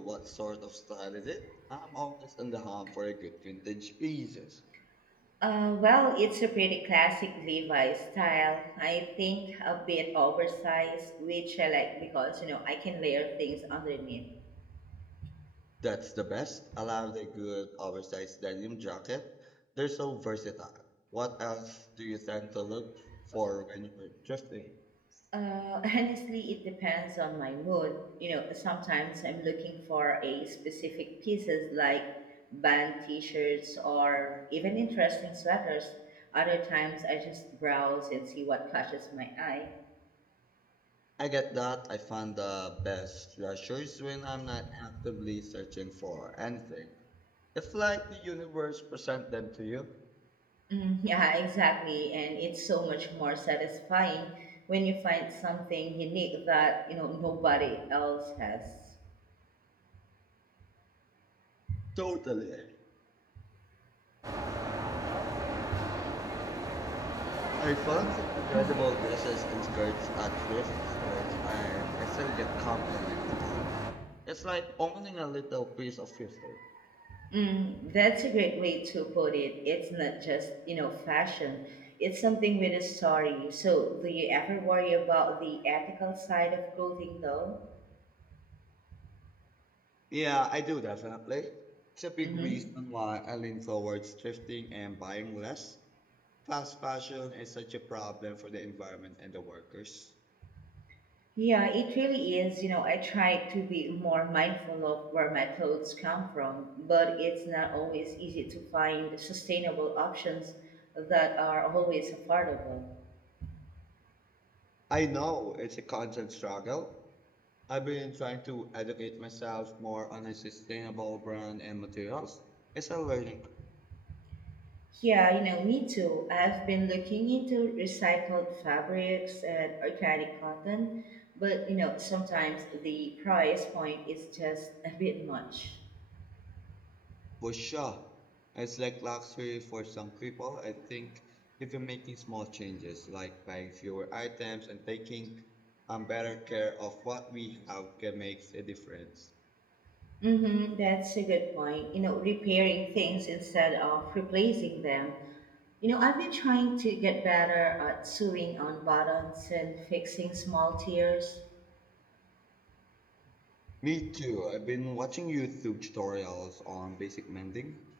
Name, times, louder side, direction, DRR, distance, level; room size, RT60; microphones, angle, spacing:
voice 1, 0.0-1.4 1.7-4.6 15.8-19.2 19.8-20.7 21.1-22.8 23.3-24.7 41.2-46.9 47.6-49.9 62.0-62.7 67.6-73.7 74.3-76.6 90.1-91.5 92.0-95.8 96.5-100.1 114.9-116.9 117.7-122.4 122.7-123.4 137.4-138.0 138.5-141.1 141.6-145.3 145.9-149.3 163.8-167.8, right 1 dB, ahead, 9 dB, 0.5 m, -38 dB
voice 2, 5.4-14.2 25.3-27.9 28.2-30.9 31.2-32.0 32.5-35.9 36.3-39.7 50.7-58.6 67.9-68.1 68.5-68.7 76.4-76.7 77.3-81.6 82.0-87.5 92.2-92.6 101.4-108.5 108.7-110.5 111.0-112.8 124.9-130.9 131.4-135.8 150.2-155.1 155.8-161.4, right 5 dB, 60° right, 8 dB, 0.7 m, -30 dB
People Crowd Talking Chatting, 64.2-73.9, right 1 dB, 20° right, 0.9 m, -36 dB
9.4 x 3.6 x 4.3 m, 0.99 s
cardioid pair, 40°, 17 cm